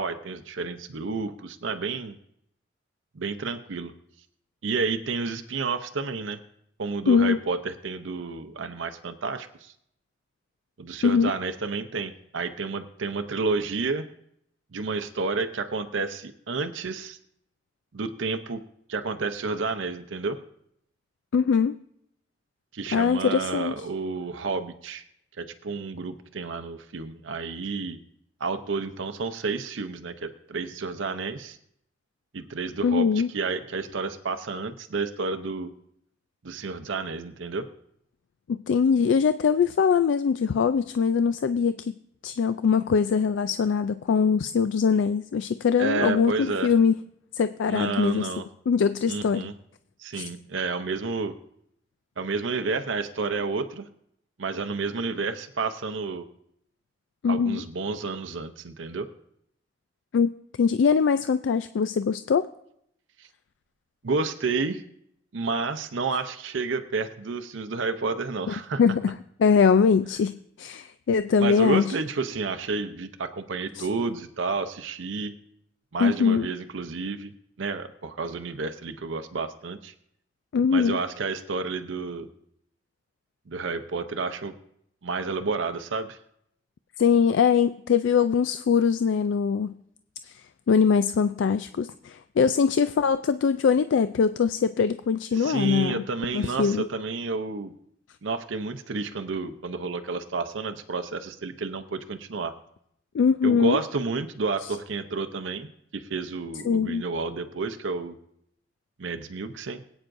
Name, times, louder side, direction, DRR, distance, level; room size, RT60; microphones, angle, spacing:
voice 1, 0.0-2.2 3.1-3.9 4.6-6.4 6.8-9.7 10.8-14.1 14.7-17.2 17.9-18.6 18.9-20.4 22.7-25.0 25.4-28.0 28.4-31.6 32.3-35.7 36.4-37.7 45.8-46.7 47.7-48.5 49.1-49.5 50.0-51.4 52.2-53.9 54.4-56.2 57.3-59.1 63.2-63.3 64.0-64.8 65.3-68.8 71.4-75.3 75.9-77.3 77.6-79.9 80.7-82.3 83.5-84.5 85.0-86.2 95.3-97.7 98.2-102.5 103.4-105.7 105.9-108.2 109.0-109.8, right 4 dB, 80° right, 9 dB, 0.6 m, -30 dB
voice 2, 7.1-7.4 11.0-11.3 21.3-21.8 22.9-23.7 32.8-33.3 38.5-41.8 42.2-47.0 47.3-48.3 48.7-49.5 50.1-50.2 57.2-57.6 60.1-60.3 60.6-62.5 68.8-69.1 69.4-70.3 70.6-71.9 73.8-73.9 76.0-76.5 80.5-81.0 87.0-89.7 90.3-90.4 90.7-96.0 96.3-96.8 103.1-103.8 106.7-107.0, left 6 dB, 75° left, 12 dB, 0.3 m, -22 dB
21.5 x 8.9 x 2.6 m, 0.73 s
head